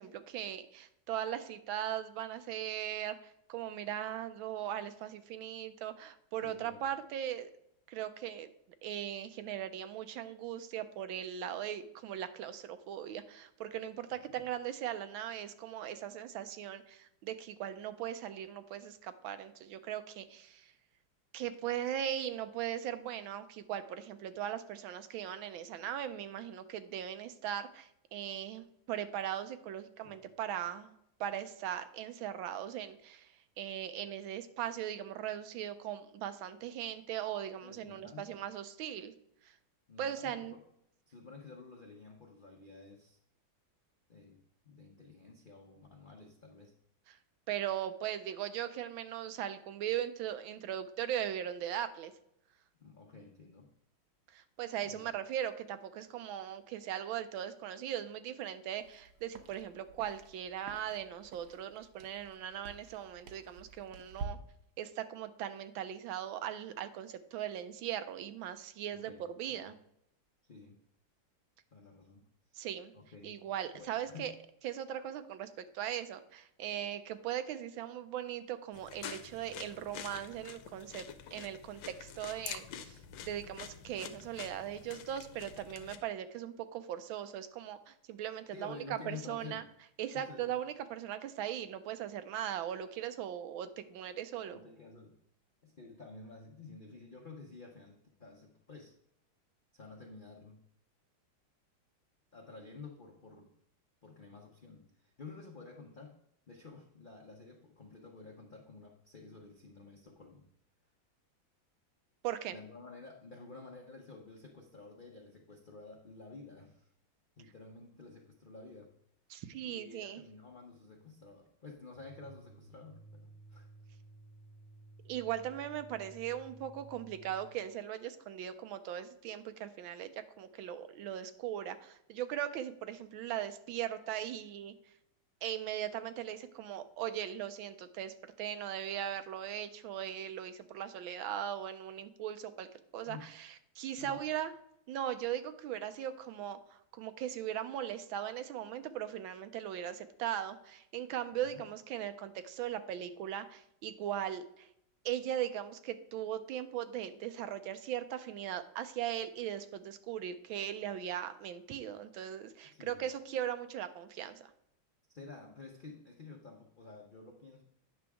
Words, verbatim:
ejemplo, que todas las citas van a ser como mirando al espacio infinito. Por Sí, otra claro. parte, creo que eh, generaría mucha angustia por el lado de como la claustrofobia, porque no importa qué tan Ujú. grande sea la nave, es como esa sensación de que igual no puedes salir, no puedes escapar. Entonces yo creo que que puede y no puede ser bueno, aunque igual, por ejemplo, todas las personas que iban en esa nave, me imagino que deben estar eh, preparados psicológicamente para, para estar encerrados en, eh, en ese espacio, digamos, reducido con bastante gente o, digamos, en un espacio Presionante. más hostil. No, Pues, o sea, exactamente. Por, se supone que solo los elegían por sus habilidades de, de inteligencia o manuales, tal vez. pero pues digo yo que al menos algún video intro- introductorio debieron de darles. Mm, ok, entiendo. Pues a eso me Eh, refiero, que tampoco es como que sea algo del todo desconocido, es muy diferente de, de si, por ejemplo, cualquiera de nosotros nos ponen en una nave en este momento, digamos que uno no está como tan mentalizado al, al concepto del encierro, y más si es ok, de por vida. entiendo. Sí, sí, toda la razón. Sí, Ok, igual, bueno. ¿sabes qué, qué es otra cosa con respecto a eso? Eh, que puede que sí sea muy bonito como el hecho de el romance en el concepto, en el contexto de, de, digamos, que esa soledad de ellos dos, pero también me parece que es un poco forzoso, es como simplemente es Sí, la única obviamente no pueden ser, persona, justo, exacto, es la única persona que está ahí, no puedes hacer nada, o lo quieres o, o te mueres o solo. te quedas solo. Es que también es una decisión difícil. Yo creo que sí, al final, ta- se- pues, se van a terminar atrayendo por, por, porque no hay más opción. Yo creo que se podría contar. De hecho, la, la serie completa podría contar como una serie sobre el síndrome de Estocolmo. ¿Por De alguna qué? manera, de alguna manera él se volvió el secuestrador de ella, le secuestró la, la vida. Literalmente le secuestró la vida. Sí, Y ella sí. terminó amando a su secuestrador. Pues no sabía que era su secuestrador, pero... Igual también me parece un poco complicado que él se lo haya escondido como todo ese tiempo y que al final ella como que lo, lo descubra. Yo creo que si, por ejemplo, la despierta y e inmediatamente le dice como, oye, lo siento, te desperté, no debía haberlo hecho, eh, lo hice por la soledad o en un impulso o cualquier cosa, quizá No, hubiera, no, yo digo que hubiera sido como, como que se hubiera molestado en ese momento, pero finalmente lo hubiera aceptado. En cambio, digamos que en el contexto de la película, igual ella, digamos que tuvo tiempo de desarrollar cierta afinidad hacia él y después descubrir que él le había mentido. Entonces, creo que sí. eso quiebra mucho la confianza. Será, pero es que, es que yo tampoco, o sea, yo lo pienso.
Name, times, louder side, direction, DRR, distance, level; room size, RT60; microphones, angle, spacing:
voice 1, 0.0-7.5 7.9-8.5 8.8-20.7 21.3-39.1 39.4-39.5 40.0-40.5 47.1-47.2 47.5-52.1 54.3-64.4 64.8-69.1 69.4-69.7 72.6-72.9 73.2-74.3 74.6-81.0 81.3-89.6 90.0-94.6 112.2-112.6 119.3-120.2 125.1-134.7 135.4-142.7 142.9-144.5 144.9-154.7 155.0-164.5, right 10 dB, 85° right, 11 dB, 1.4 m, -39 dB
voice 2, 6.4-6.9 14.1-14.5 30.0-30.2 37.6-38.4 39.9-40.6 41.1-43.2 44.1-46.7 52.8-53.7 54.8-55.2 68.9-69.7 70.4-70.8 71.7-72.2 72.5-72.7 72.9-73.4 73.8-74.4 88.5-89.7 90.1-90.6 94.5-95.2 95.6-99.0 99.7-100.6 102.3-103.5 104.0-106.2 106.5-110.5 112.5-116.9 117.4-118.9 119.6-123.7 143.1-143.3 144.0-144.3 151.4-151.7 162.6-163.0 165.1-167.6, left 4 dB, 60° left, 0 dB, 0.5 m, -51 dB
sound 1, 58.8-64.3, right 5 dB, 65° right, 1.3 m, -49 dB
sound 2, 78.7-86.0, left 8 dB, 75° left, 1.3 m, -47 dB
sound 3, 121.9-127.6, right 2 dB, 10° left, 0.7 m, -55 dB
8.9 x 6.1 x 3.5 m, 0.75 s
omnidirectional pair, 2.2 m